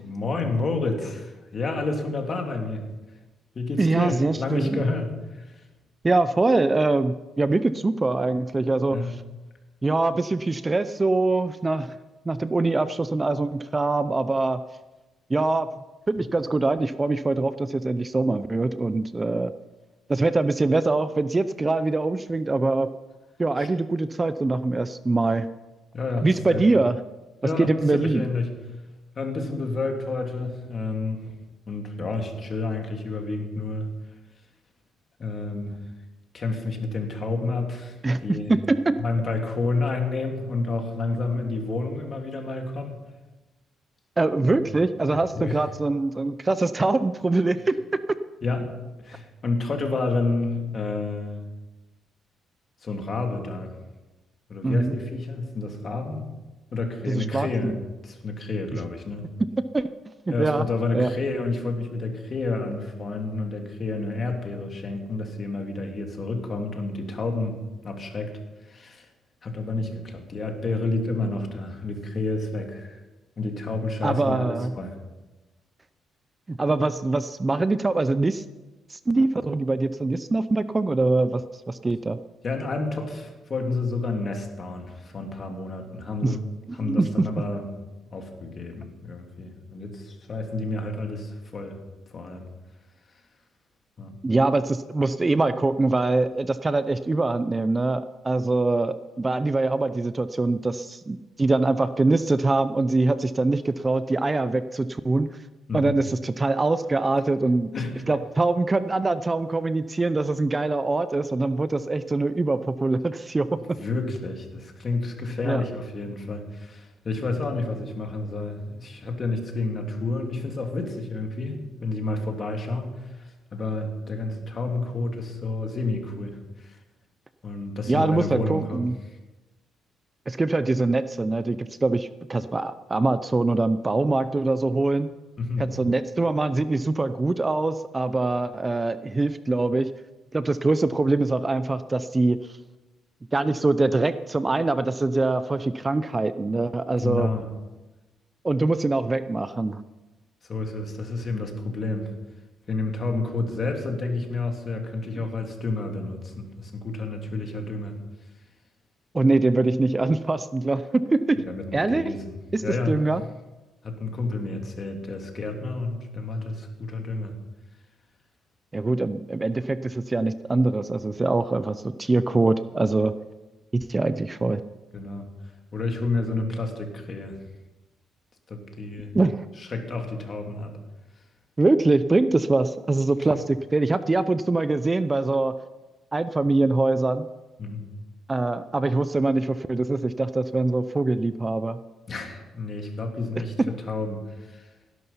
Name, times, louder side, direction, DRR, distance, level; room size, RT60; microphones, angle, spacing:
voice 1, 0.0-2.9 3.5-5.6 8.9-9.2 16.1-16.3 23.6-23.7 25.9-26.6 27.4-28.5 29.1-31.4 31.7-33.9 35.2-35.9 36.3-38.6 39.0-43.0 44.4-44.6 45.1-45.6 48.4-48.7 49.0-51.5 52.8-53.7 54.5-56.3 56.7-59.3 60.3-67.6 67.8-69.1 69.4-73.0 73.4-74.9 82.4-87.7 88.1-91.8 92.1-92.5 94.0-94.1 105.7-106.0 107.7-108.0 113.6-126.8 127.4-129.2 135.4-135.7 147.0-147.5 150.4-152.1 152.7-158.0 161.3-163.0 163.8-167.3 174.9-175.3 175.7-177.4 178.5-179.1 179.6-180.8 183.2-183.4 187.6-187.8 192.1-194.7, left 3 dB, 45° left, 3 dB, 3.0 m, -30 dB
voice 2, 3.8-4.8 6.0-9.0 9.8-11.9 12.3-14.6 15.3-15.7 16.1-19.5 20.1-22.9 23.4-25.5 26.2-27.0 27.6-28.2 38.0-38.2 38.7-39.0 44.2-47.8 54.6-54.9 57.1-57.7 59.7-59.8 60.4-60.6 60.9-61.1 74.0-74.7 76.5-78.4 78.9-81.4 81.7-82.2 86.2-86.3 86.8-87.0 94.2-105.3 105.7-107.7 108.1-113.5 115.5-115.6 127.9-128.9 130.3-135.1 135.6-139.9 140.3-142.4 143.3-147.3 148.4-149.8 159.1-160.8 161.1-161.4 161.7-162.0 162.5-162.6 162.9-163.2 168.7-173.1 173.7-174.6 179.1-179.4 181.6-185.5 186.1-187.2 188.3-191.8, right 3 dB, 25° right, 13 dB, 0.6 m, -23 dB
17.5 x 11.5 x 5.7 m, 1.1 s
cardioid pair, 90°, 0 cm